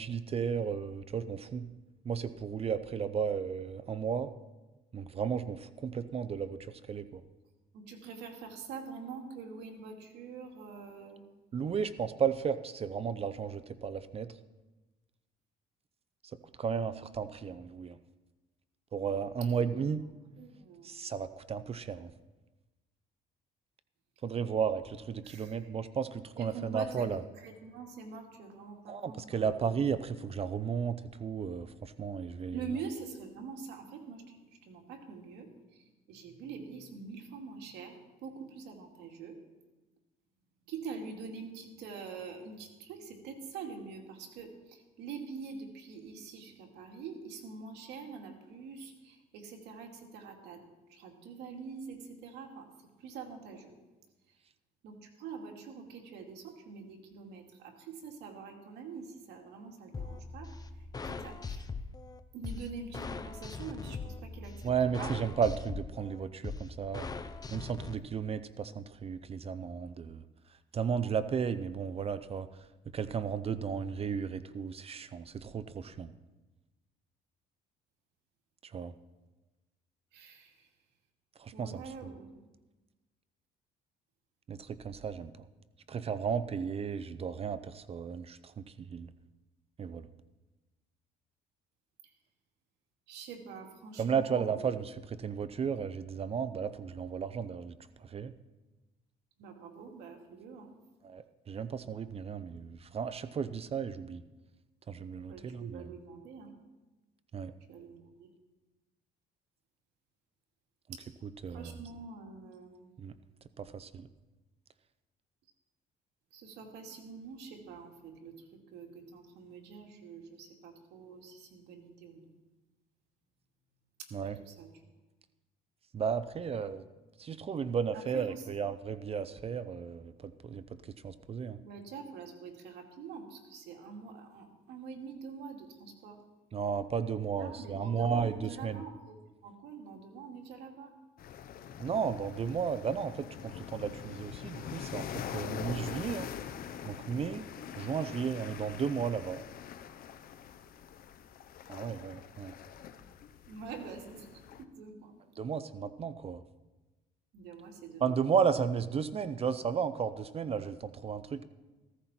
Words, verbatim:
utilitaire, euh, tu vois, je m'en fous. Moi, c'est pour rouler après là-bas euh, un mois. Donc vraiment, je m'en fous complètement de la voiture ce qu'elle est, quoi. Donc tu préfères faire ça vraiment que louer une voiture euh, Louer, je pense pas le faire parce que c'est vraiment de l'argent jeté par la fenêtre. Ça coûte quand même un certain prix, hein, louer, hein. Pour euh, un mois et demi, ça va coûter un peu cher, hein. Faudrait voir avec le truc de kilomètres. Bon, je pense que le truc qu'on Et a fait la pourquoi dernière fois, là. concrètement c'est mort, tu veux vraiment pas Non, parce qu'elle est à prendre... Paris, après, il faut que je la remonte et tout. Euh, franchement, et je Le vais. mieux, ce serait vraiment ça. En fait, moi, je te, je te mens pas que le mieux, j'ai vu les billets, ils sont mille fois moins chers, beaucoup plus avantageux. Quitte à lui donner une petite, euh, une petite truc, c'est peut-être ça le mieux, parce que les billets depuis ici jusqu'à Paris, ils sont moins chers, il y en a plus, et cetera, et cetera. T'as, tu auras deux valises, et cetera. Enfin, c'est plus avantageux. Donc tu prends la voiture, ok, tu la descends, tu mets des kilomètres. Après ça, c'est à voir avec ton ami, si ça vraiment ça le dérange pas. Quitte à lui donner une petite compensation, même si je pense pas qu'il Ouais, mais tu sais, acceptera. j'aime pas le truc de prendre les voitures comme ça. Même si en truc de kilomètres, il se passe un truc, les amendes. euh, Les amendes, je la paye, mais bon, voilà, tu vois. Quelqu'un me rentre dedans, une rayure et tout, c'est chiant, c'est trop, trop chiant. Tu vois. Franchement, ça me Ouais, saoule. ou- Les trucs comme ça, j'aime pas. Je préfère vraiment payer, je dois rien à personne, je suis tranquille. Et voilà. je sais pas, Comme là, tu vois, la dernière fois, je me suis fait franchement. prêter une voiture, euh, j'ai des amendes, bah là, faut que je lui envoie l'argent, d'ailleurs, je l'ai toujours pas fait. Bah bravo, bah fais-le, hein. Ouais. J'ai même pas son RIB ni rien, mais vra- à chaque fois, je dis ça et j'oublie. Attends, je vais me le Bah noter là, tu vas mais. lui demander, hein. Ouais. Tu vas lui demander. Donc écoute, euh, Franchement, euh, mm, c'est pas facile. que ce soit facile ou non, je sais pas en fait. Le truc que, que tu es en train de me dire, je, je sais pas trop si c'est une bonne idée ou non. C'est Ouais. tout ça, tu vois. Bah après, euh, si je trouve une bonne Après affaire et qu'il y aussi, a un vrai billet à se faire, il n'y a pas de, po- y a pas de question à se poser, hein. bah déjà, il faut la trouver très rapidement, parce que c'est un mois, un, un mois et demi, deux mois de transport. Non, pas deux Là, mois, on c'est est un dans deux mois, mois et on est deux déjà là-bas, semaines. en fait. Tu te rends compte, dans deux mois, on est déjà là-bas. Non, dans deux mois, bah non, en fait, tu comptes le temps de la Tunisie aussi, du coup, c'est en fait euh, mi-juillet, hein. Donc mai, juin, juillet, on est dans deux mois là-bas. Ah ouais, ouais, ouais. Ouais, bah c'est ça, deux mois. Deux mois, c'est maintenant, quoi. Deux mois, c'est deux Enfin, deux mois. mois, là, ça me laisse deux semaines, tu vois, ça va encore deux semaines, là, j'ai le temps de trouver un truc.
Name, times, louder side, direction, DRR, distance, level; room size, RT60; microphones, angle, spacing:
voice 1, 0.0-1.7 2.0-4.3 4.9-7.2 11.5-14.3 16.6-18.0 18.9-20.0 20.8-22.1 24.2-27.2 28.9-32.7 64.6-67.1 67.5-70.2 70.7-72.5 72.9-76.1 78.7-78.9 81.4-81.8 84.5-85.3 85.9-89.1 89.8-90.1 94.0-97.7 98.0-98.3 101.0-104.2 104.9-105.9 107.3-107.5 111.4-111.8 113.0-113.1 113.6-114.1 124.1-124.4 125.9-126.8 127.2-130.6 131.0-131.6 136.5-138.8 141.8-146.3 146.8-147.5 147.8-149.4 151.7-152.5 155.4-156.4 158.0-161.4, right 6 dB, 35° right, 13 dB, 0.7 m, -34 dB
voice 2, 7.7-11.2 19.5-19.8 20.4-20.9 25.2-25.6 26.4-27.1 27.4-29.6 32.5-39.4 40.7-50.6 50.9-52.7 53.0-53.7 54.8-60.5 61.0-61.6 62.3-65.1 80.1-80.7 81.5-82.4 93.1-94.7 99.4-100.7 105.2-106.5 107.7-108.3 110.9-111.1 111.5-112.9 116.3-122.3 124.0-124.1 124.4-124.7 127.9-128.5 131.6-136.2 137.4-139.2 139.4-140.9 153.5-155.2 157.3-158.1, right 5 dB, 85° right, 2 dB, 2.5 m, -45 dB
sound 1, 59.9-67.9, left 4 dB, 20° left, 0.8 m, -41 dB
sound 2, 141.2-154.6, left 9 dB, 60° left, 0.9 m, -44 dB
15.5 x 14.5 x 4.4 m, 1.1 s
cardioid pair, 110°, 17 cm